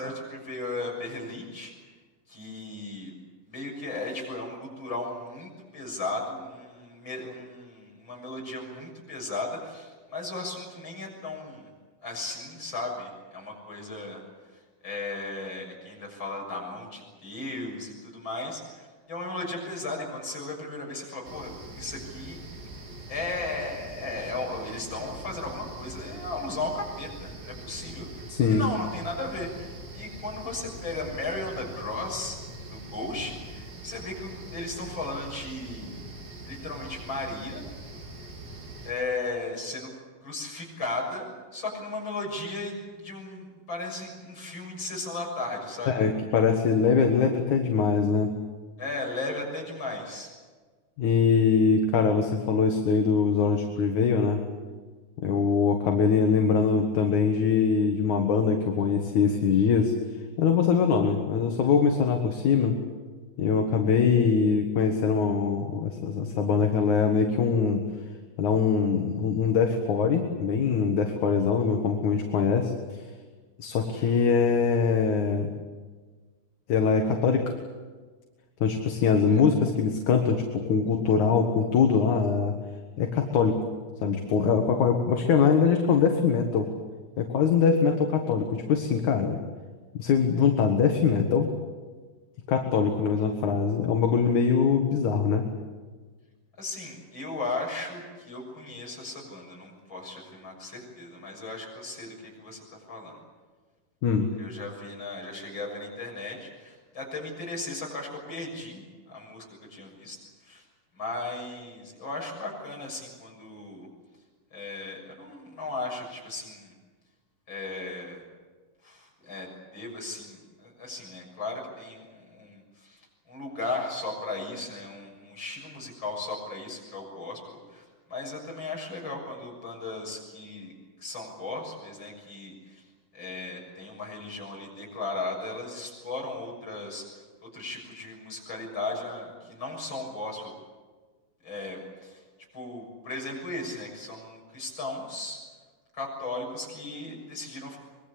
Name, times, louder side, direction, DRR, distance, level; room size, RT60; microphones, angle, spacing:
voice 1, 0.0-1.7 2.3-3.1 3.5-11.7 12.0-14.2 14.5-22.6 23.1-36.0 36.4-37.6 38.8-39.9 40.2-45.9 48.8-50.3 73.9-74.2 79.3-79.4 96.6-103.2 104.4-110.2 110.4-110.6 110.9-113.9 114.5-116.7 117.5-118.2 118.8-130.7 131.0-132.8 133.1-140.5 141.4-142.2 142.5-145.4 145.9-147.8, left 2 dB, 35° left, 0 dB, 7.5 m, -36 dB
sound 1, 21.2-38.9, right 1 dB, 90° right, 5.7 m, -43 dB
voice 2, 28.3-28.6 45.9-48.3 51.0-54.4 55.2-59.9 60.4-62.8 63.4-67.8 68.4-72.7 73.6-75.5 76.7-77.5 78.6-82.5 83.0-83.6 84.0-86.7 87.2-89.4 90.0-91.5 92.5-95.5 104.0-104.3, left 6 dB, 65° left, 4 dB, 2.9 m, -23 dB
25.0 x 22.0 x 8.5 m, 1.4 s
omnidirectional pair, 3.9 m